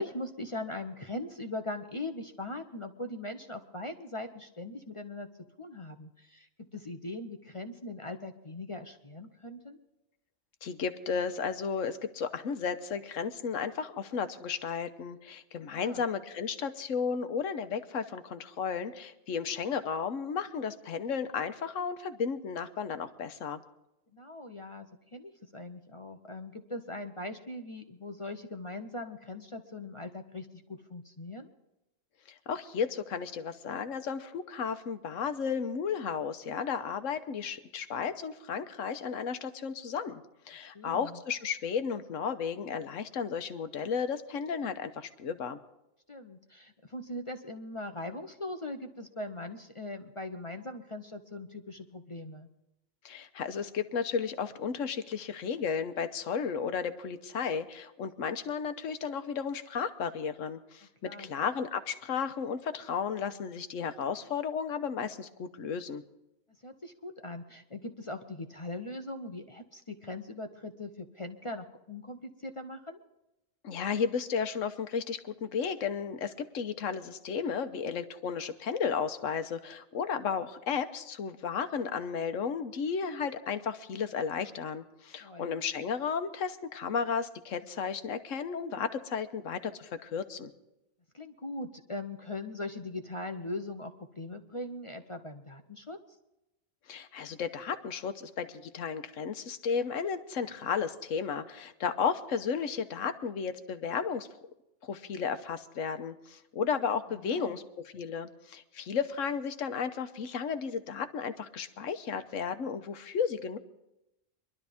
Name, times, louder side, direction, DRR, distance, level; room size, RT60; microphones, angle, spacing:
voice 1, 0.0-5.3 5.6-9.8 15.6-16.0 24.1-31.5 40.6-41.2 46.1-52.5 61.0-61.3 66.6-73.0 85.2-85.5 91.1-96.0 107.2-107.6, left 2 dB, 30° left, 6 dB, 0.7 m, -40 dB
voice 2, 10.6-23.6 32.5-45.6 53.0-66.0 73.6-90.5 96.9-104.3 104.8-113.6, left 6 dB, 80° left, 9 dB, 1.3 m, -33 dB
23.0 x 12.0 x 3.5 m, 0.91 s
omnidirectional pair, 1.3 m